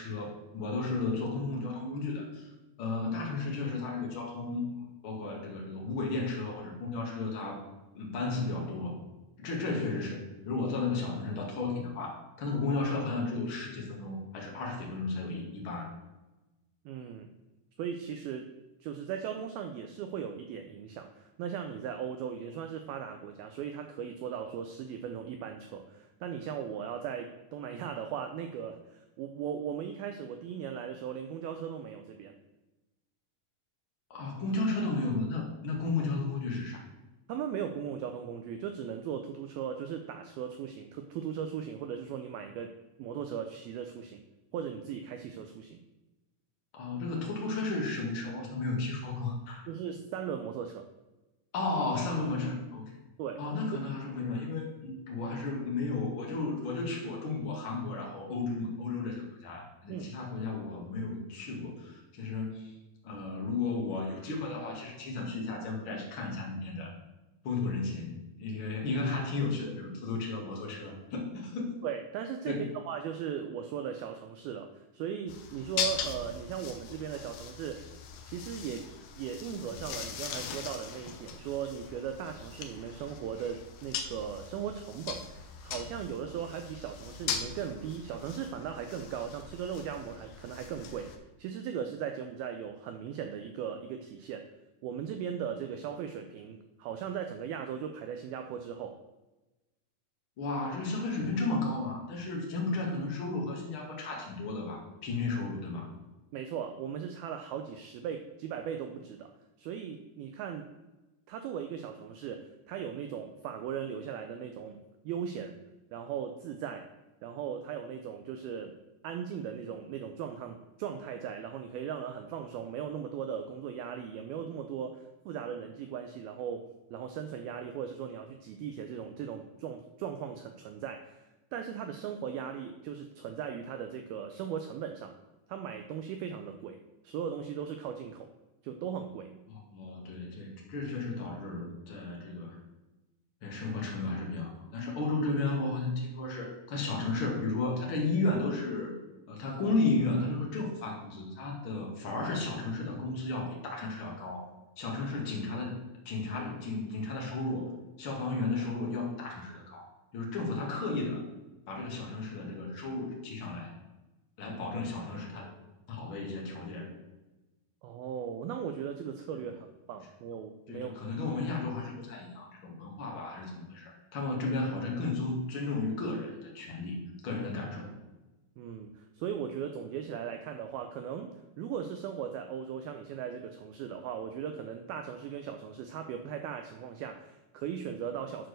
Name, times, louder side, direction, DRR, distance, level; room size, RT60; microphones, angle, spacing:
voice 1, 0.0-2.5 2.8-7.6 7.9-9.0 9.4-16.0 34.1-36.8 46.7-49.7 51.5-52.8 53.4-62.7 63.0-66.9 67.4-71.7 72.4-72.7 100.4-105.9 139.5-142.6 143.4-148.9 149.3-154.5 154.8-155.8 156.1-157.7 158.0-159.9 160.1-161.2 161.7-163.7 164.4-165.5 165.9-166.9 170.7-177.0 177.2-177.9, left 3 dB, 40° left, -1 dB, 2.0 m, -34 dB
voice 2, 16.9-17.3 17.8-18.5 18.8-32.4 37.3-42.7 43.0-44.2 44.5-45.8 49.7-50.9 53.2-53.4 53.8-53.9 59.9-60.1 71.8-77.9 78.2-78.9 79.2-94.5 94.8-99.0 106.3-109.3 109.6-110.7 111.3-114.8 115.1-115.6 115.9-116.9 117.2-118.8 119.0-131.2 131.5-135.1 135.5-136.8 137.0-138.3 138.6-139.3 167.8-171.0 178.6-188.5, right 8 dB, 80° right, 6 dB, 2.2 m, -38 dB
sound 1, 75.3-91.2, left 7 dB, 75° left, 2.1 m, -40 dB
10.0 x 4.6 x 6.5 m, 1.0 s
omnidirectional pair, 4.9 m